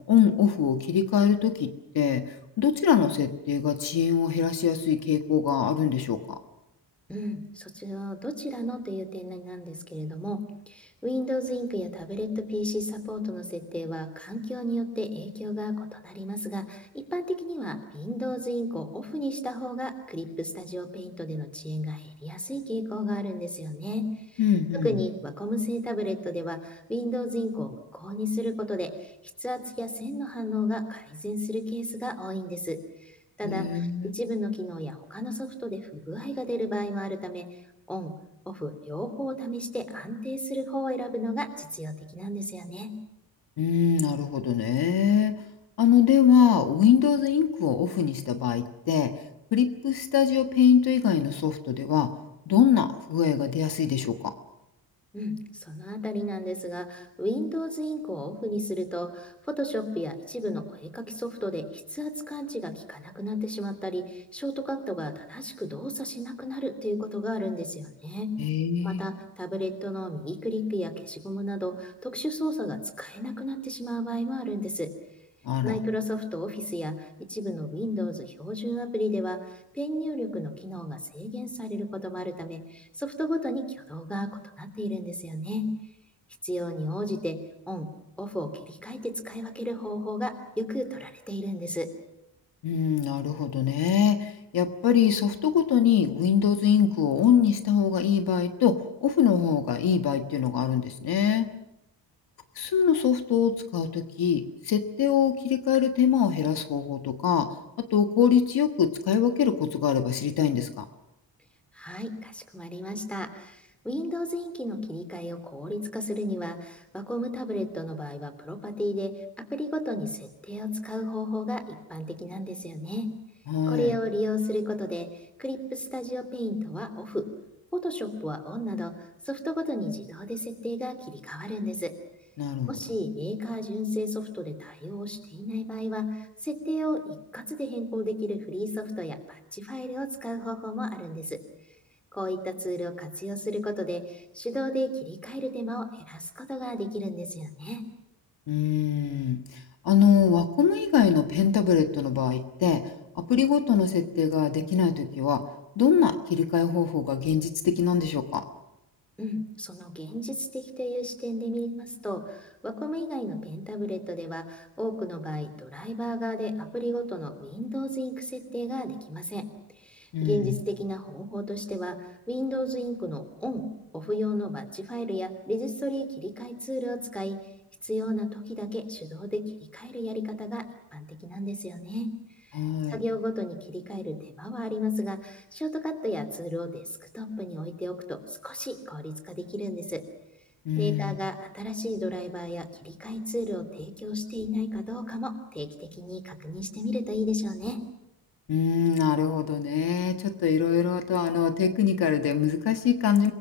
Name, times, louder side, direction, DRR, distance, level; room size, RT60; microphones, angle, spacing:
voice 1, 0.1-6.4 24.4-25.0 33.4-34.2 43.6-45.4 45.8-49.1 49.5-52.1 52.5-54.3 68.4-69.1 75.4-75.8 92.6-101.5 102.6-110.9 123.5-123.9 132.4-132.8 148.5-152.9 153.1-155.4 155.8-158.4 170.1-170.6 182.5-183.0 190.6-191.2 198.5-203.3, left 8 dB, 65° left, 8 dB, 1.5 m, -23 dB
voice 2, 7.1-10.4 10.7-24.4 24.7-29.1 29.4-37.5 37.9-38.1 38.5-42.9 55.1-68.4 68.8-74.9 75.6-79.5 79.7-85.7 86.4-87.4 87.7-87.9 88.2-91.9 111.7-123.1 123.7-125.1 125.4-127.3 127.7-128.9 129.2-131.9 132.7-141.4 142.1-147.8 159.2-169.5 169.8-172.0 172.3-173.7 173.9-177.4 177.8-182.1 182.9-190.0 190.8-197.8, left 1 dB, 5° left, 10 dB, 3.1 m, -33 dB
26.5 x 22.0 x 6.2 m, 0.87 s
cardioid pair, 135°, 40 cm